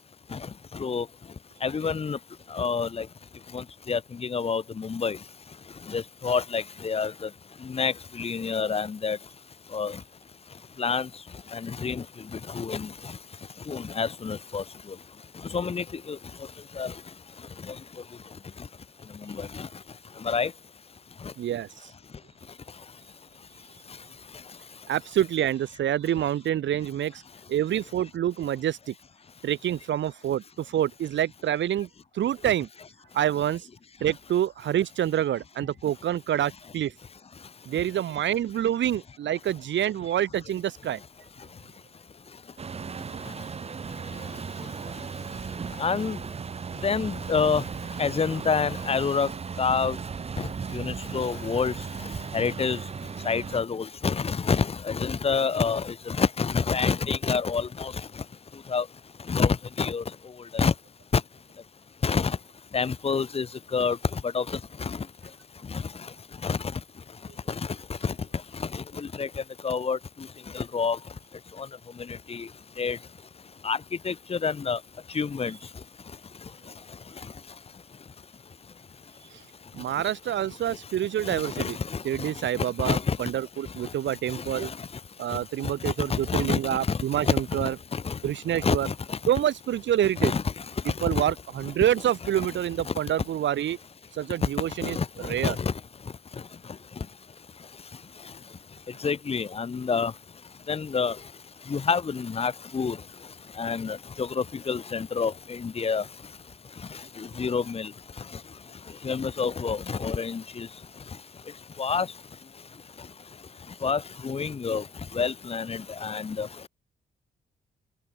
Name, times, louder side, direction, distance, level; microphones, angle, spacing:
voice 1, 1.6-2.2 2.5-3.0 3.5-3.6 3.9-5.2 5.9-7.1 7.7-9.2 9.7-9.9 10.8-11.1 11.5-12.0 12.5-12.9 13.7-14.6 15.5-15.8 16.8-16.9 19.4-19.5 20.2-20.5 45.8-46.2 46.8-47.6 48.0-49.3 49.6-50.0 50.7-51.7 52.3-52.8 53.3-57.9 58.7-58.8 59.3-60.0 60.5-60.7 61.1-61.2 62.0-62.4 62.7-63.5 63.7-64.0 64.3-64.4 64.8-65.0 65.7-65.8 66.4-66.6 68.0-68.1 69.2-69.3 69.6-70.0 70.5-71.0 72.3-72.5 72.8-73.0 73.6-73.8 74.0-74.8 75.1-75.5 81.2-81.7 82.2-82.3 82.8-83.2 84.3-84.7 86.1-86.6 86.9-87.0 87.9-88.2 88.6-88.9 90.2-90.4 91.1-91.2 94.8-95.0 95.4-95.7 99.0-100.1 100.7-101.1 101.7-103.0 103.6-106.0 107.2-107.9 109.0-110.7 111.8-112.1 113.8-114.8 115.1-116.5, left 5 dB, 30° left, 0.8 m, -27 dB
voice 2, 21.4-21.9 24.9-27.2 27.5-28.9 29.4-31.9 32.1-32.7 33.1-33.7 34.0-36.9 37.7-41.0 79.3-79.4 79.7-81.8 82.0-84.7 85.2-87.8 88.2-88.9 89.3-90.3 91.0-93.8 94.1-95.0 95.2-95.6, right 11 dB, 75° right, 1.8 m, -27 dB
Truck, 42.6-53.6, right 6 dB, 30° right, 0.8 m, -36 dB
cardioid pair, 90°, 19 cm